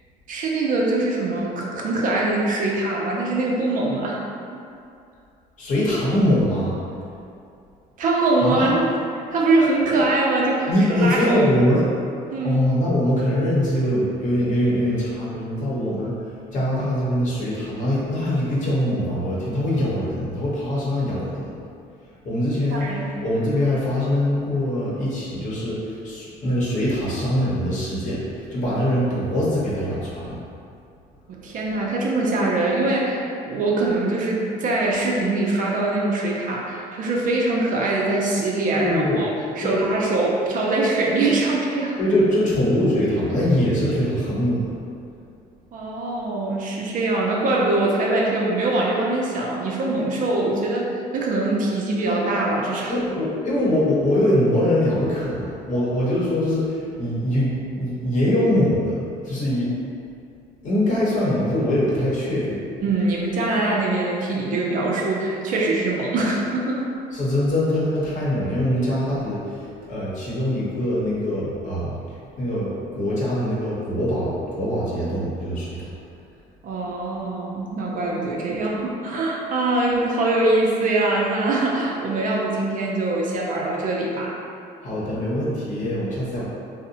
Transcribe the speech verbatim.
是那个就是什么可很可爱的那个水獭吗？但是那个不萌啊，水獭不猛吗？它萌啊，啊，它不是很可爱吗？就很可你你知道爱。我们嗯，哦，那我们可能认知有有点有点有点差别。你知道我们加拿大这边的水獭，那那一个叫猛啊！我的天，它会咬人，它会爬到身上咬人。我们之前吓人。我们这边还发生过一起就是水那个水獭伤人的事件，就把那个人脖子给它咬穿了。我天呐，它这么吓人！因为我可能就是在视频里刷到那种水獭，就是非常可爱的在洗脸，然后手拉手飘在水面上这样。对，就就宠物水獭嘛，它也是非常很猛的。哦，是这样，那怪不得我猜半天我没有往这方面想。你说猛兽，我觉得那可能体积比较大吧，至少。因为我我我有点模棱两可嘛，我我就是说，就是也也有猛的，就是也应该算猛，但我也不太确定。嗯，你们加拿大那边听你这个描述，确实是猛。是真真它真的太猛了，因为我们加拿大的呃其中一个那个呃那个国家的那个国宝国宝级的动物就是水獭。哦，那怪不得这样啊，好有意思呀！那我们要不今天就先玩到这里吧。好的，没问题，我们下次再玩。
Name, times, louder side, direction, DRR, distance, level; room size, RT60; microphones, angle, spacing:
voice 1, 0.3-4.2 8.0-11.5 12.3-12.6 22.7-23.1 31.3-42.0 45.7-53.0 62.8-66.8 76.6-84.4, right 2 dB, 50° right, -3 dB, 0.4 m, -23 dB
voice 2, 5.6-6.8 8.4-8.7 10.7-11.8 12.4-16.2 16.5-21.5 22.2-22.9 23.2-30.4 38.8-39.2 39.6-39.7 42.0-44.7 52.9-59.0 59.2-59.7 60.6-62.6 67.1-69.6 69.9-72.0 72.4-75.9 84.8-86.4, left 1 dB, 50° left, -7 dB, 0.8 m, -23 dB
2.7 x 2.0 x 2.7 m, 2.5 s
cardioid pair, 110°, 17 cm